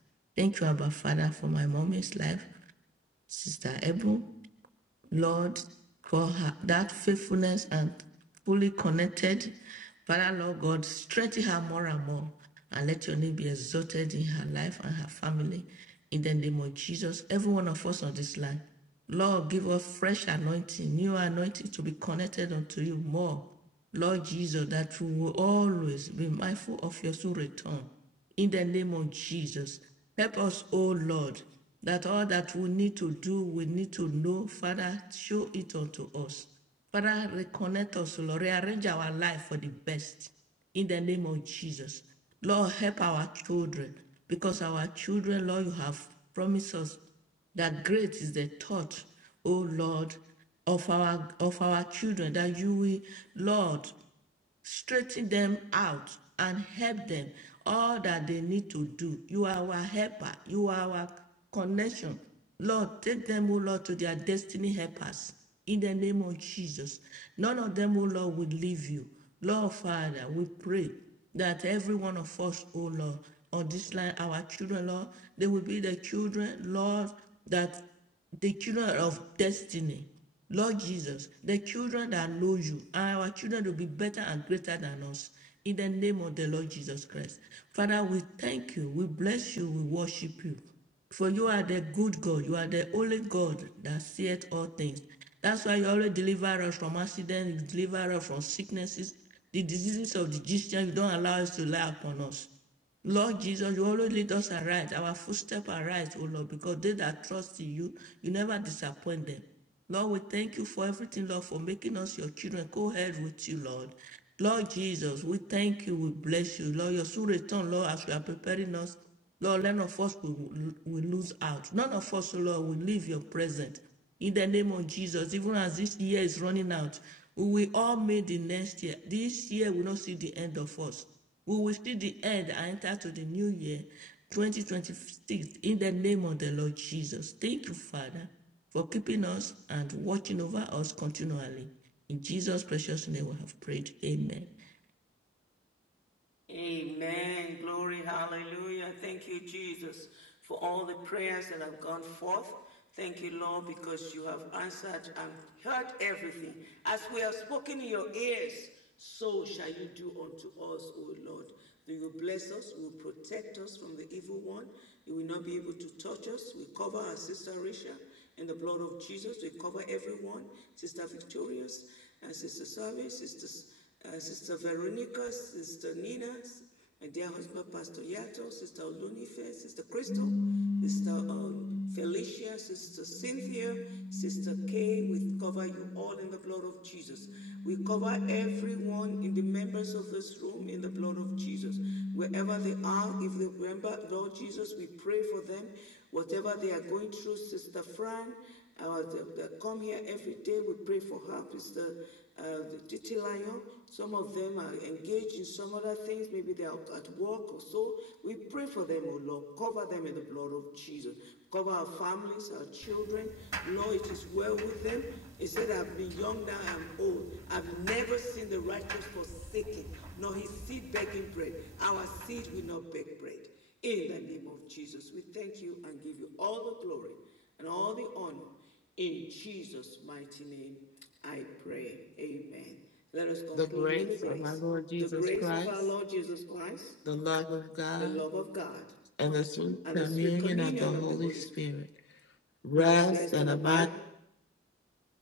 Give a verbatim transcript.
Thank you, Abba Father, for my mommy's life, Sister Ebu. Lord, for her, that faithfulness and fully connected. Father, Lord God, strengthen her more and more, and let your name be exalted in her life and her family. In the name of Jesus, every one of us on this line, Lord, give us fresh anointing, new anointing to be connected unto you more. Lord Jesus, that we will always be mindful of your soon return. In the name of Jesus, help us, O Lord, that all that we need to do, we need to know, Father, show it unto us. Father, reconnect us, Lord, rearrange our life for the best. In the name of Jesus. Lord, help our children, because our children, Lord, you have promised us that great is the thought, O Lord, of our of our children, that you will, Lord, straighten them out and help them all that they need to do. You are our helper. You are our connection. Lord, take them, O Lord, to their destiny helpers in the name of Jesus. None of them, O Lord, will leave you. Lord, Father, we pray that every one of us, O Lord, on this line, our children, Lord, they will be the children, Lord, that the children of destiny. Lord Jesus, the children that know you, and our children will be better and greater than us. In the name of the Lord Jesus Christ. Father, we thank you, we bless you, we worship you. For you are the good God, you are the only God that seeth all things. That's why you always deliver us from accidents, you deliver us from sicknesses, the diseases of the Egyptians, you don't allow us to lie upon us. Lord Jesus, you always lead us aright. Our footsteps are right, oh Lord, because they that trust in you, you never disappoint them. Lord, we thank you for everything, Lord, for making us your children. Go ahead with you, Lord. Lord Jesus, we thank you, we bless you. Lord, your soon return, Lord, as we are preparing us. Lord, none of us will, will lose out. None of us, oh Lord, will leave your presence. In the name of Jesus, even as this year is running out, we will all make the next year. This year will not see the end of us. We will see the end and enter to the new year, twenty twenty-six, in the name of the Lord Jesus. Thank you, Father, for keeping us and watching over us continually. In Jesus' precious name we have prayed. Amen. Amen. Glory, hallelujah. Thank you, Jesus, for all the prayers that have gone forth. Thank you, Lord, because you have answered and heard everything. As we have spoken in your ears, so shall you do unto us, O Lord. You will bless us, you will protect us from the evil one. You will not be able to touch us. We cover our sister Risha in the blood of Jesus. We cover everyone, Sister Victorious, and Sister Savi, Sister, uh, Sister Veronica, Sister Nina, and dear husband, Pastor Yato, Sister Olunife, Sister Crystal, Sister um, Felicia, Sister Cynthia, Sister Kay. We cover you all in the blood of Jesus. We cover everyone in the members of this room in the blood of Jesus. Wherever they are, if they remember, Lord Jesus, we pray for them. Whatever they are going through, Sister Fran, uh, they, they come here every day. We pray for her, Sister uh, Titi Lion. Some of them are engaged in some other things. Maybe they are at work or so. We pray for them, oh Lord. Cover them in the blood of Jesus. Cover our families, our children. Lord, it is well with them. He said, I've been young, now I'm old. I've never seen the righteous forsaken, nor his seed begging bread. Our seed will not beg bread. In the name of Jesus, we thank you and give you all the glory and all the honor. In Jesus' mighty name, I pray. Amen. Let us conclude. The grace of our Lord Jesus Christ, the grace of our Lord Jesus Christ, the love of God, the love of God, and the sweet and communion, the sweet communion of the Holy Spirit rest and abide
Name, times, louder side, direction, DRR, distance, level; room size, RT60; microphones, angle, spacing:
voice 1, 0.4-2.4 3.3-4.3 5.1-5.7 6.0-7.9 8.5-12.3 12.7-15.9 16.1-18.6 19.1-23.4 23.9-27.9 28.4-29.8 30.2-31.4 31.8-36.4 36.9-40.1 40.7-42.0 42.4-43.9 44.3-46.1 46.4-47.0 47.5-49.0 49.4-50.2 50.7-53.9 54.6-61.1 61.5-62.2 62.6-65.3 65.7-69.1 69.4-70.9 71.3-73.2 73.5-77.1 77.5-77.7 78.4-80.0 80.5-90.6 91.1-95.0 95.4-99.1 99.5-102.5 103.0-109.4 109.9-118.9 119.4-123.7 124.2-131.0 131.5-138.3 138.7-141.7 142.1-144.7, right 2 dB, 45° right, 13 dB, 0.9 m, -32 dB
voice 2, 146.5-158.7 159.0-176.6 177.0-180.3 180.8-181.6 181.9-203.6 203.9-215.0 215.4-219.9 220.2-223.4 223.8-227.2 227.6-228.4 229.0-230.8 231.2-232.8 233.1-234.6 235.0-236.9 238.0-238.9 239.8-241.5 243.1-243.9, left 1 dB, 40° left, 2 dB, 3.6 m, -38 dB
sound 1, 180.1-182.3 182.9-186.0 187.2-190.1 190.6-193.5, left 2 dB, 15° left, 1.4 m, -35 dB
sound 2, 212.8-222.7, right 3 dB, 20° right, 1.8 m, -45 dB
voice 3, 233.6-235.7 237.1-238.2 239.2-241.8 242.6-243.9, left 3 dB, 90° left, 11 dB, 0.8 m, -31 dB
25.0 x 23.5 x 6.2 m, 0.75 s
head